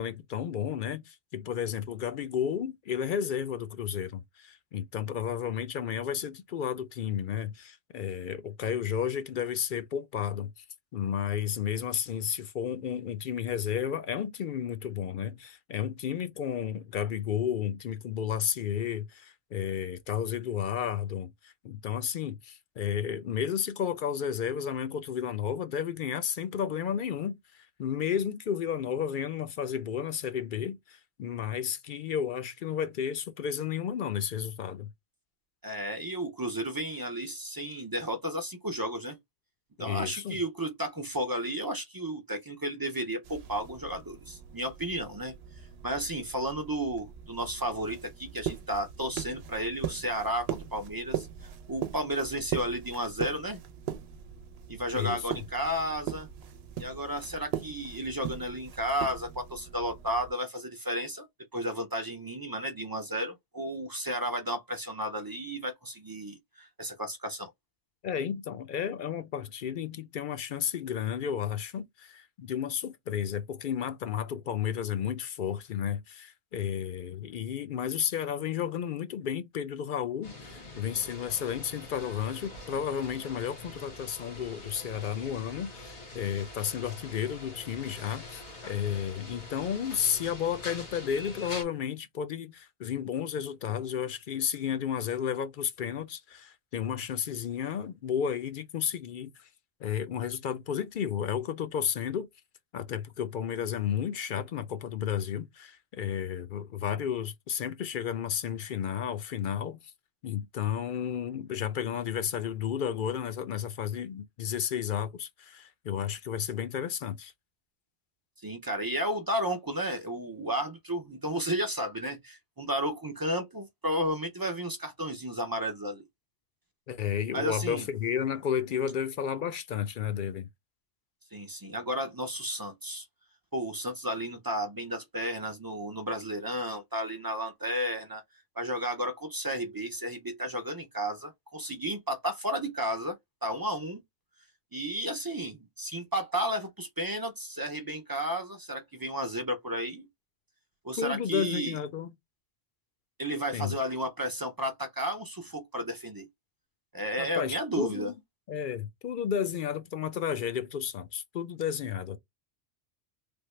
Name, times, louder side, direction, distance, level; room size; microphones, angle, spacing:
voice 1, 0.0-10.5 10.9-27.4 27.8-34.9 39.8-40.4 54.9-55.4 68.0-88.4 88.7-99.5 99.8-102.3 102.7-109.8 110.2-117.3 126.9-130.5 151.0-152.1 153.5-153.8 157.2-158.1 158.5-162.2, left 8 dB, 60° left, 0.6 m, -32 dB
voice 2, 35.6-39.2 39.8-45.3 45.8-51.3 51.7-53.6 54.7-56.3 56.8-61.3 61.5-67.5 118.4-126.0 127.3-127.9 131.3-133.1 133.5-138.2 138.6-143.2 143.4-144.0 144.7-150.1 150.8-151.8 153.2-156.3 156.9-158.1, equal, 30° right, 0.4 m, -33 dB
sound 1, 43.2-60.3, right 9 dB, 70° right, 0.8 m, -40 dB
sound 2, 80.2-91.6, left 2 dB, 85° left, 1.4 m, -44 dB
3.4 x 2.1 x 3.1 m
omnidirectional pair, 1.1 m